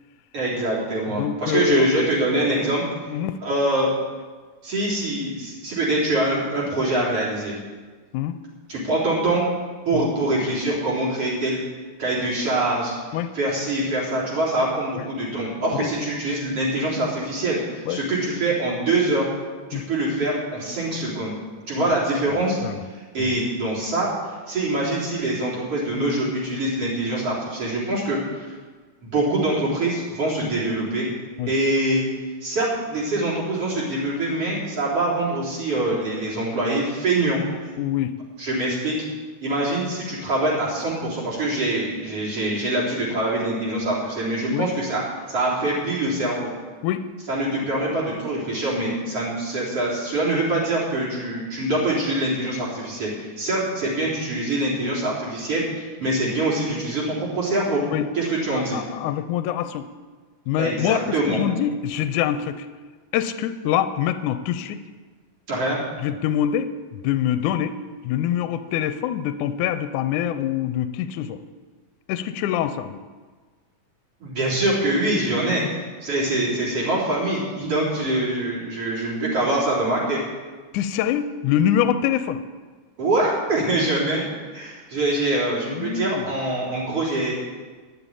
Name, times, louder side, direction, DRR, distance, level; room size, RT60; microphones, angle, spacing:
voice 1, 0.3-2.8 3.4-3.9 4.6-7.6 8.7-9.5 9.9-11.6 12.0-12.9 13.3-19.3 19.7-21.3 21.7-22.6 23.1-28.2 29.0-31.1 31.5-32.0 32.4-37.4 38.4-39.0 39.4-45.0 45.3-46.5 47.3-57.8 58.1-58.8 60.6-61.4 65.5-65.8 74.2-80.2 83.0-84.2 84.5-87.4, right 2 dB, 50° right, -6 dB, 4.5 m, -24 dB
voice 2, 1.1-1.9 3.1-3.4 8.1-8.4 9.9-10.0 13.1-13.3 15.7-15.9 17.9-18.0 19.7-19.8 22.3-22.8 23.2-23.4 31.4-31.5 37.8-38.1 44.5-44.7 46.8-47.1 57.9-58.1 58.5-59.9 60.5-61.0 61.3-62.7 63.1-64.8 66.0-67.7 68.0-71.4 72.1-73.0 80.7-82.4 85.7-86.3, left 10 dB, 85° left, 11 dB, 2.1 m, -25 dB
11.5 x 7.3 x 9.9 m, 1.4 s
omnidirectional pair, 3.5 m